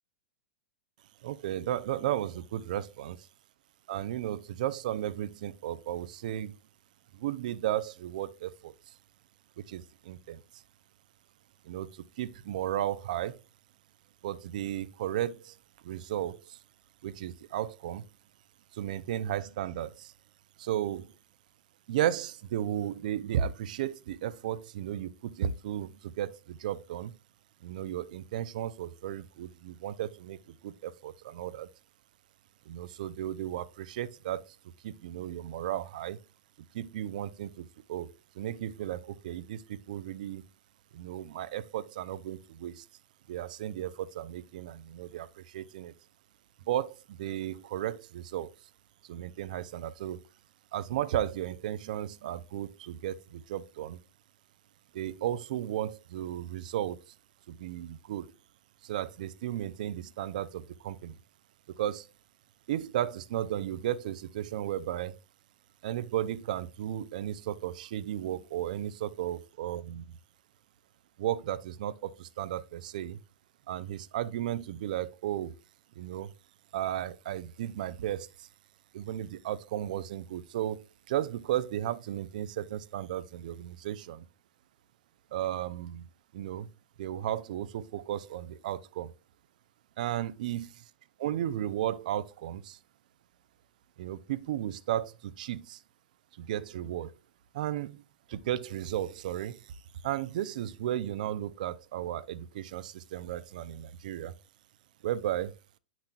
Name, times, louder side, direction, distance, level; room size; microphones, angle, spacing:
voice 1, 1.2-3.3 3.9-6.6 7.1-9.0 9.6-10.6 11.6-13.4 14.2-15.6 15.8-16.6 17.0-18.1 18.7-20.1 20.6-21.2 21.9-27.1 27.6-31.7 32.7-34.6 34.8-36.2 36.7-40.4 40.9-42.9 43.3-45.9 46.7-48.5 49.0-50.2 50.7-54.0 54.9-57.1 57.5-58.3 58.8-61.2 61.7-62.1 62.7-65.2 65.8-70.2 71.2-73.2 73.7-75.5 76.0-76.3 76.7-78.5 78.9-84.3 85.3-86.1 86.3-86.7 87.0-89.1 90.0-90.8 91.2-92.8 94.0-95.8 96.4-97.1 97.5-98.0 98.3-104.3 105.0-105.6, right 11 dB, 65° right, 0.5 m, -34 dB
8.6 x 5.9 x 2.3 m
hypercardioid pair, 125°, 5 cm